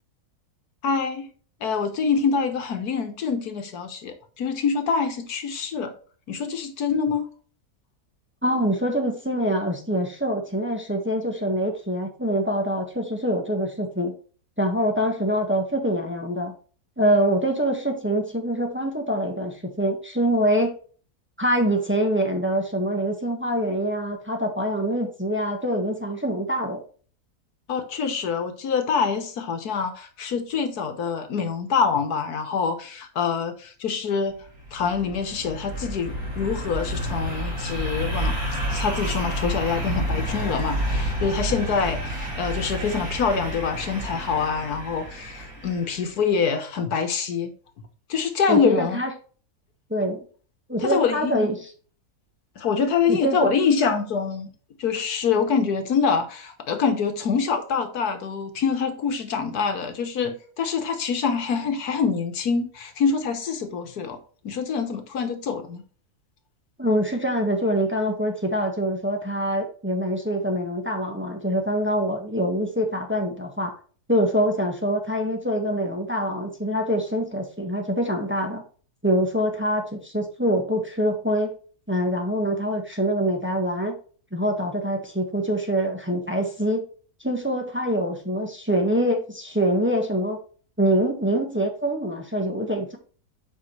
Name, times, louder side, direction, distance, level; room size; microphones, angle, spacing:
voice 1, 0.8-1.3 1.6-5.9 6.3-7.3 27.7-34.4 34.7-38.4 38.7-47.5 48.1-49.0 50.8-51.6 52.6-54.5 54.8-64.2 64.4-65.8, left 5 dB, 85° left, 1.7 m, -25 dB
voice 2, 8.4-14.1 14.6-16.5 17.0-20.7 21.4-26.8 48.5-49.1 49.9-50.2 50.7-51.5 53.1-53.6 66.8-73.7 74.1-78.6 79.0-81.5 81.9-84.0 84.3-86.8 87.2-90.4 90.8-93.0, equal, 10° right, 1.4 m, -24 dB
sound 1, 34.4-46.1, right 1 dB, 70° right, 3.3 m, -29 dB
8.1 x 5.4 x 3.2 m
omnidirectional pair, 1.6 m